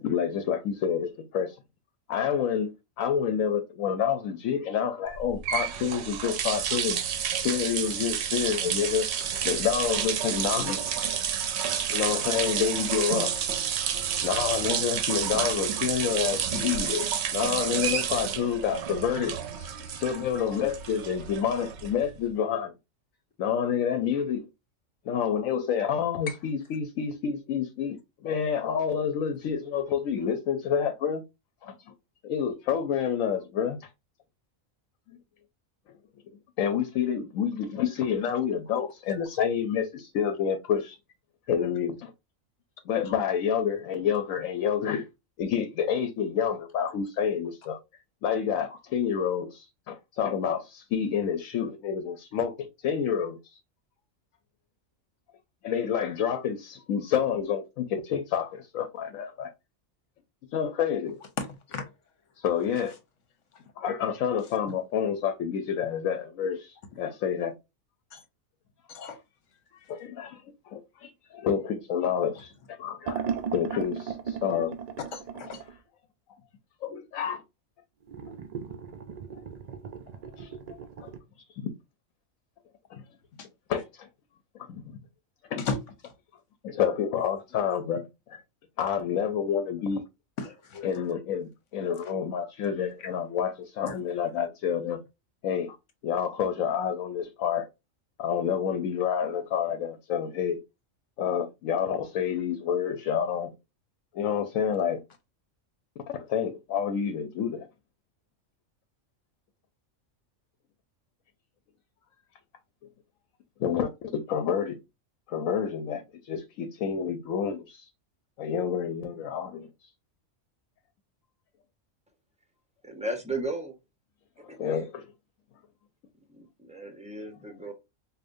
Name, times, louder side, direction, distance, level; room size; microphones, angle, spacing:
voice 1, 0.0-1.6 2.1-9.1 9.4-11.0 11.9-13.3 14.2-17.1 17.3-22.7 23.4-24.5 25.0-31.2 31.6-31.7 32.2-33.9 35.1-35.2 36.6-41.0 41.5-42.1 42.9-45.1 45.4-47.8 48.2-53.6 55.6-59.5 60.5-61.2 62.4-63.0 63.8-67.5 69.9-73.3 73.5-74.7 76.3-76.4 76.8-77.4 80.4-80.5 81.0-81.1 81.5-81.7 82.9-83.0 83.7-84.1 84.7-85.0 85.5-85.6 86.6-88.4 88.8-90.0 90.8-95.0 95.4-95.8 96.0-97.7 98.2-100.6 101.2-103.5 104.1-105.0 106.3-107.7 113.6-114.8 115.3-117.9 118.4-119.9 124.4-125.1, left 8 dB, 85° left, 1.0 m, -28 dB
sound 1, 5.1-22.2, right 8 dB, 65° right, 0.8 m, -30 dB
voice 2, 61.4-61.8 63.5-63.6 68.1-68.2 68.9-69.2 75.1-75.6 83.4-83.5 85.6-85.8 86.0-86.1 90.4-90.9 92.0-92.1 93.0-93.1 93.9-94.0, left 4 dB, 70° left, 1.2 m, -35 dB
sound 2, 73.0-75.7 78.1-81.2, right 7 dB, 85° right, 0.3 m, -36 dB
voice 3, 122.8-123.8 124.5-124.9 126.3-127.7, right 2 dB, 5° right, 0.7 m, -35 dB
5.0 x 2.5 x 2.5 m
omnidirectional pair, 1.4 m